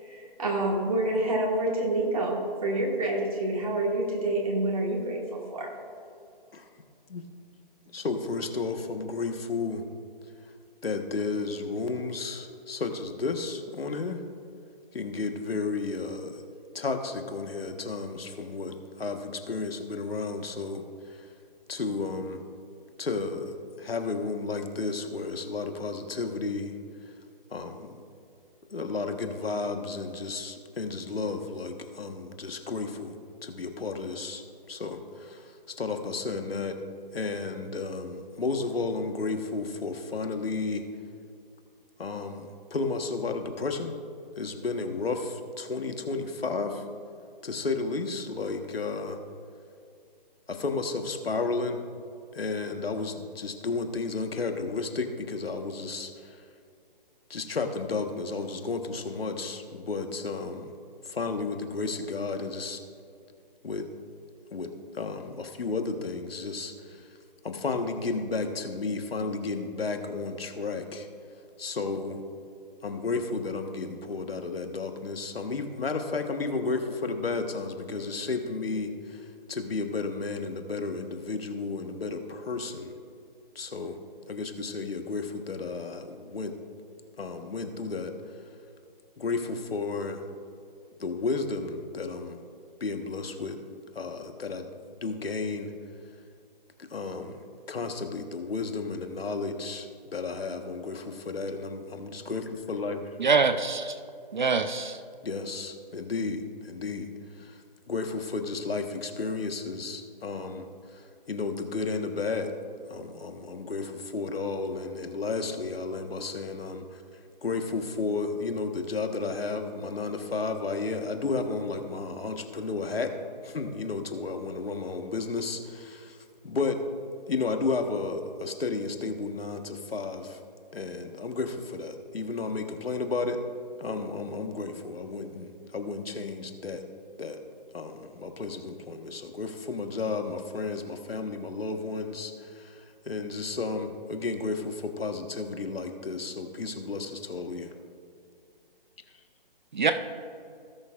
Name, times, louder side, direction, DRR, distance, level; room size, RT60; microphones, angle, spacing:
voice 1, 0.0-5.7, right 1 dB, 40° right, -2 dB, 2.0 m, -28 dB
voice 2, 7.9-9.8 10.8-14.2 14.9-16.4 16.7-20.8 21.1-21.3 21.7-22.4 23.0-23.5 23.8-26.7 27.1-27.2 27.5-28.0 28.7-33.1 33.4-36.8 37.1-40.8 42.0-43.9 44.4-46.9 47.4-49.2 50.5-51.8 52.3-56.4 57.3-60.7 61.0-62.8 63.6-63.9 64.5-67.1 67.4-71.1 71.6-72.2 72.8-83.0 83.5-84.0 84.3-86.5 87.2-88.1 89.2-90.3 91.0-92.4 92.8-93.6 93.9-94.7 95.0-95.7 96.9-97.4 97.7-103.2 105.2-112.5 112.9-117.0 117.4-123.2 123.4-126.2 126.4-126.8 127.3-130.4 130.7-133.4 133.8-136.8 137.2-137.4 137.7-147.7, left 4 dB, 85° left, 5 dB, 1.3 m, -32 dB
voice 3, 103.2-103.9 104.3-105.0 149.7-149.9, right 4 dB, 55° right, 9 dB, 0.6 m, -24 dB
17.5 x 6.7 x 2.5 m, 2.4 s
hypercardioid pair, 170°, 29 cm